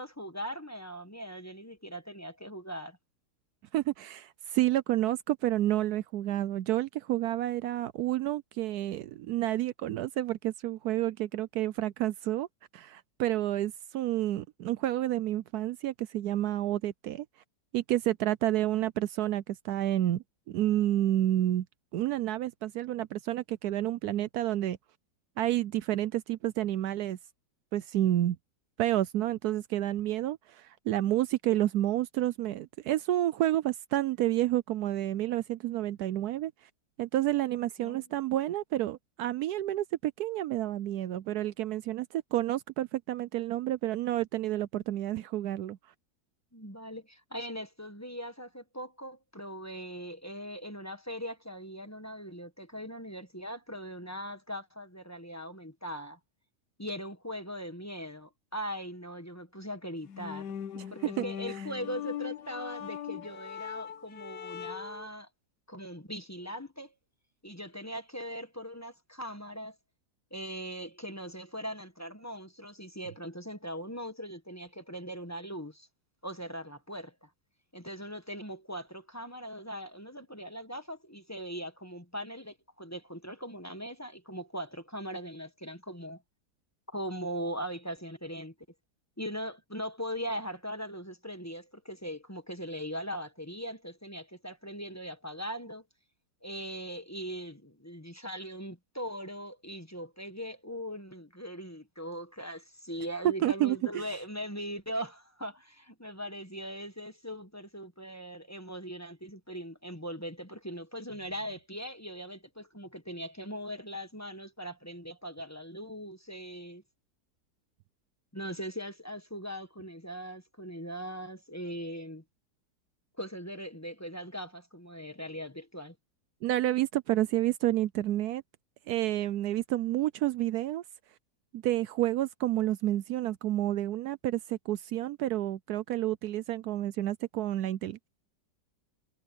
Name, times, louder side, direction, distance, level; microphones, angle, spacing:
voice 1, 0.0-3.0 37.8-38.1 46.5-56.2 56.8-60.5 60.9-65.3 65.7-66.9 67.4-69.7 70.3-75.9 76.2-77.3 77.7-86.2 86.9-88.5 89.2-95.8 96.4-116.8 118.3-122.2 123.2-125.9, equal, 10° left, 1.3 m, -40 dB
voice 2, 3.7-12.5 12.7-17.3 17.7-21.7 21.9-24.8 25.4-27.2 27.7-28.4 28.8-36.5 37.0-45.8 60.8-60.9 61.2-61.3 103.4-104.0 126.4-128.4 128.9-130.8 131.5-138.1, right 14 dB, 75° right, 1.1 m, -30 dB
sound 1, 60.0-65.1, left 9 dB, 80° left, 1.4 m, -40 dB
omnidirectional pair, 1.8 m